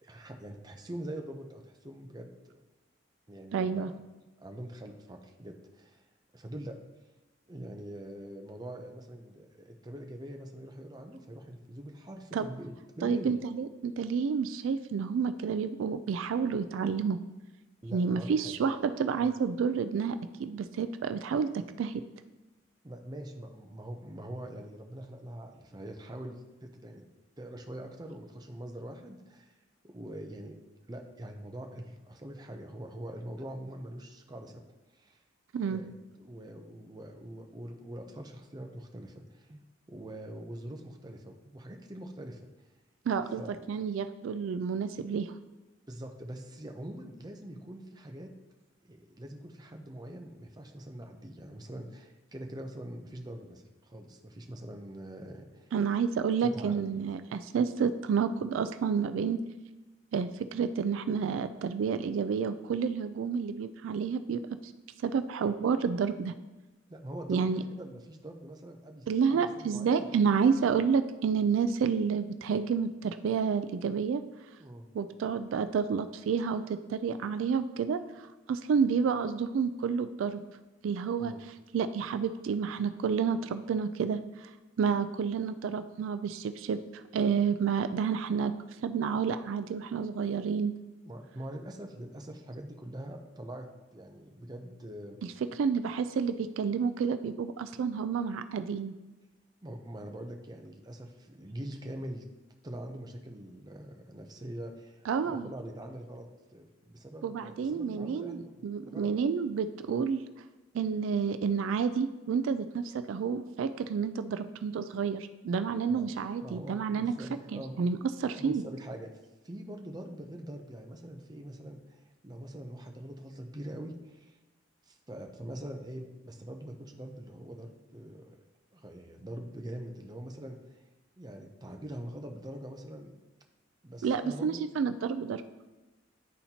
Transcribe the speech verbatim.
ح- يعني تحسيهم زي الروبوت، او تحسيهم بجد يعني ايوه. عندهم تخلف عقلي بجد. فدول لا. يعني آه، موضوع يعني مثلا التربيه الايجابيه مثلا يروحوا يقولوا عنه، فيروحوا ينفذوه بالحرف في طب البيت طيب انت بالملي. ليه انت ليه مش شايف ان هما كده بيبقوا بيحاولوا يتعلموا؟ لا، يعني ما هقول لك مفيش حاجه. واحدة بتبقى عايزة تضر ابنها اكيد، بس هي بتبقى بتحاول تجتهد. ما- ماشي، ما ما هو ما هو يعني ربنا خلق لها عقل، فهي تحاول تت- يعني تقرا شويه اكتر وما تخش من مصدر واحد. ويعني لا، يعني الموضوع ال- اصل لك حاجه، هو هو الموضوع عموما ملوش قاعده ثابته. آه، امم. و- و- و- و- والاطفال شخصيات مختلفه، و- والظروف مختلفه، وحاجات كتير مختلفه. اه، قصدك يعني ياخدوا المناسب ليهم. فبالظبط، بس يعني عموما لازم يكون في حاجات، لازم يكون في حد معين ما ينفعش مثلا نعديه. يعني مثلا كده كده مثلا مفيش ضرب مثلا خالص، مفيش مثلا آه، انا عايزة اقول صوت لك عالي. ان اساس التناقض اصلا ما بين آه، فكرة ان احنا التربية الايجابية وكل الهجوم اللي بيبقى عليها بيبقى بس- بسبب حوار الضرب ده. لا، ما هو الضرب كده يعني كده مفيش ضرب مثلا قبل لا قبل لا، سن ازاي؟ معين. انا عايزة اقول لك ان الناس اللي بتهاجم التربية الايجابية مم. وبتقعد بقى تغلط فيها وتتريق عليها وكده، اصلا بيبقى قصدهم كله الضرب. اللي هو مم. لا يا حبيبتي، ما احنا كلنا اتربينا كده، ما كلنا ضربنا بالشبشب. اه، ما ده احنا خدنا علق عادي واحنا صغيرين. ما ما هو للاسف للاسف الحاجات دي كلها طلعت يعني بجد. الفكرة ان بحس اللي بيتكلموا كده بيبقوا اصلا هم معقدين. ما ما انا بقول لك يعني للاسف جيل كامل طلع عنده مشاكل آه، نفسيه، اه. وطلع بيتعامل غلط بسبب وبعدين بسبب تعامل منين اهله غلط. منين بتقول ان ان عادي، وانت ذات نفسك اهو فاكر ان انت اتضربت وانت صغير؟ ده معناه انه ما مش ما عادي، ده هو معناه انك بص فاكر اه يعني مأثر بص اقول لك فيك. حاجه، في برضه ضرب غير ضرب. يعني مثلا في مثلا لو مثلا واحد غلط غلطه كبيره قوي، ف- فمثلا ايه، بس برضه ما يكونش ضرب اللي هو ضرب آه، غ- ضرب جامد، اللي هو مثلا يعني تعبير عن الغضب لدرجه مثلا. بس لا انا بس انا برضه شايفه ان الضرب ضرب.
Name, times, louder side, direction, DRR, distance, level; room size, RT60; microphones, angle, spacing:
voice 1, 0.0-2.6 3.3-4.0 4.4-6.0 6.3-6.8 7.5-13.4 17.8-18.6 19.2-19.3 22.8-27.1 27.4-29.5 29.8-30.6 30.9-34.6 34.9-35.2 35.7-42.5 43.4-43.6 45.0-45.1 45.9-48.3 48.8-55.7 56.4-57.0 66.9-70.1 74.6-74.9 81.2-81.4 91.0-95.2 99.6-102.3 102.6-109.1 115.9-116.1 116.4-117.7 118.4-119.2 119.4-124.4 124.9-128.4 128.7-130.8 131.2-133.1 133.8-134.6, right 1 dB, 20° right, 3 dB, 0.6 m, -44 dB
voice 2, 3.5-3.9 12.3-12.5 13.0-17.2 17.9-22.0 35.5-35.8 43.1-43.4 43.7-45.3 55.7-59.4 60.1-64.4 65.0-66.3 67.3-67.6 69.1-74.2 74.9-80.4 80.8-81.3 81.7-84.5 84.8-86.8 87.1-88.5 88.8-90.7 95.2-95.3 95.6-98.9 105.1-105.5 107.2-110.2 110.7-117.1 117.5-118.6 134.0-135.4, right 6 dB, 75° right, 11 dB, 0.3 m, -30 dB
10.5 x 4.2 x 2.8 m, 1.1 s
head